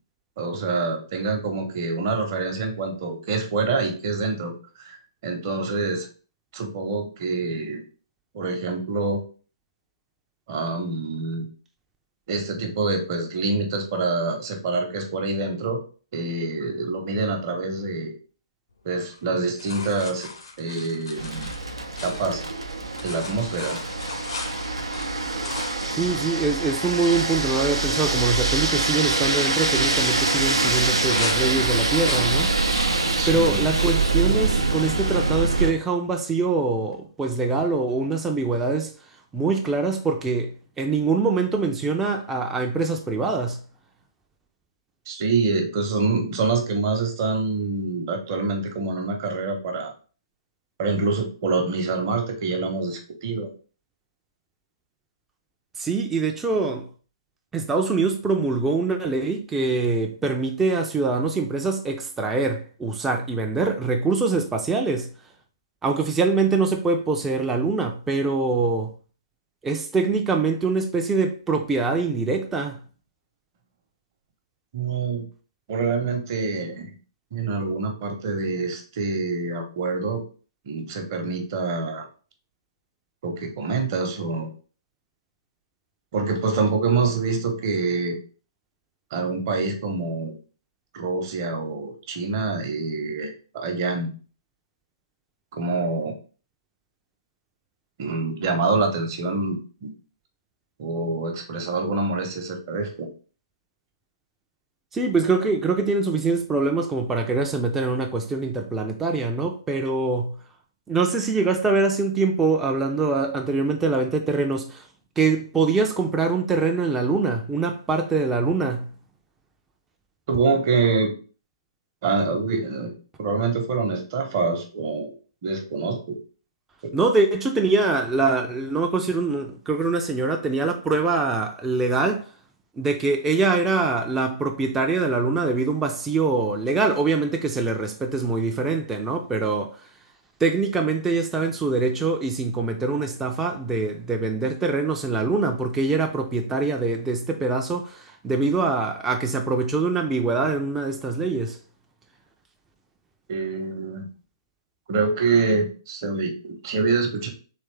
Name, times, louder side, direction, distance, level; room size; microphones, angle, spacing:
voice 1, 0.4-5.0 5.2-6.1 6.5-7.8 8.3-9.2 10.5-11.5 12.3-15.8 16.1-18.1 18.8-20.3 20.6-21.5 22.0-22.4 23.0-23.8 33.2-33.6 45.1-49.9 50.8-53.5 74.7-75.2 75.7-76.9 77.3-80.2 80.7-82.0 83.2-84.5 86.1-88.2 89.1-90.4 90.9-94.1 95.5-96.1 98.0-99.9 100.8-103.1 120.3-121.1 122.0-122.9 123.2-125.1 125.4-126.2 126.8-126.9 153.3-154.1 154.9-157.3, right 4 dB, 40° right, 0.8 m, -26 dB
sound 1, 18.9-22.6 22.8-27.2 27.8-27.9 28.1-28.5 28.8-29.2 29.6-31.4 31.8-33.0 33.4-34.0 34.6-35.3 36.9-37.0, left 4 dB, 70° left, 0.7 m, -38 dB
sound 2, 21.2-35.7, right 3 dB, 85° right, 0.5 m, -24 dB
voice 2, 25.9-32.8 33.3-38.9 39.3-43.6 55.8-56.9 57.5-65.1 65.8-68.9 69.6-72.8 104.9-110.4 110.9-114.9 115.2-118.9 126.9-132.3 132.8-139.8 140.4-151.6, right 3 dB, 10° right, 0.4 m, -24 dB
3.3 x 3.1 x 3.2 m
figure-of-eight pair, 125°, 3 cm